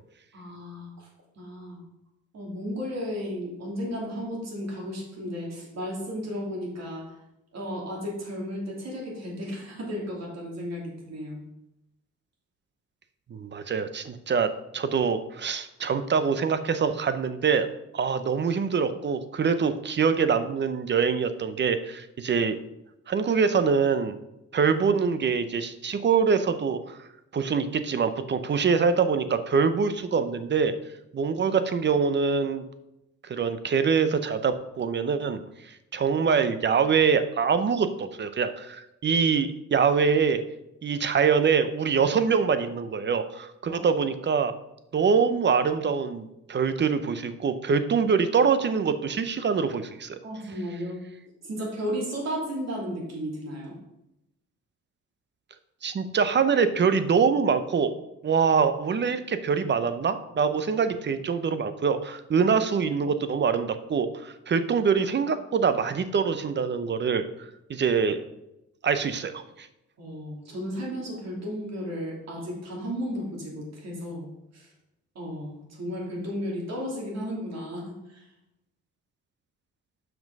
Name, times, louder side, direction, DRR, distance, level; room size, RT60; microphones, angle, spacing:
voice 1, 0.3-1.1 1.4-1.8 2.3-7.1 7.5-11.4 43.7-43.8 50.2-51.0 51.4-53.7 70.0-74.3 74.5-74.7 75.1-78.3, equal, 60° right, -2 dB, 2.8 m, -34 dB
voice 2, 13.3-17.7 17.9-22.6 23.1-24.2 24.5-27.0 27.3-30.7 31.1-32.6 33.2-40.4 40.8-44.5 44.9-50.2 55.8-57.9 58.2-67.3 67.7-68.2 68.8-69.7, right 6 dB, 35° right, 11 dB, 0.7 m, -24 dB
6.0 x 5.2 x 5.3 m, 0.87 s
cardioid pair, 90°, 30 cm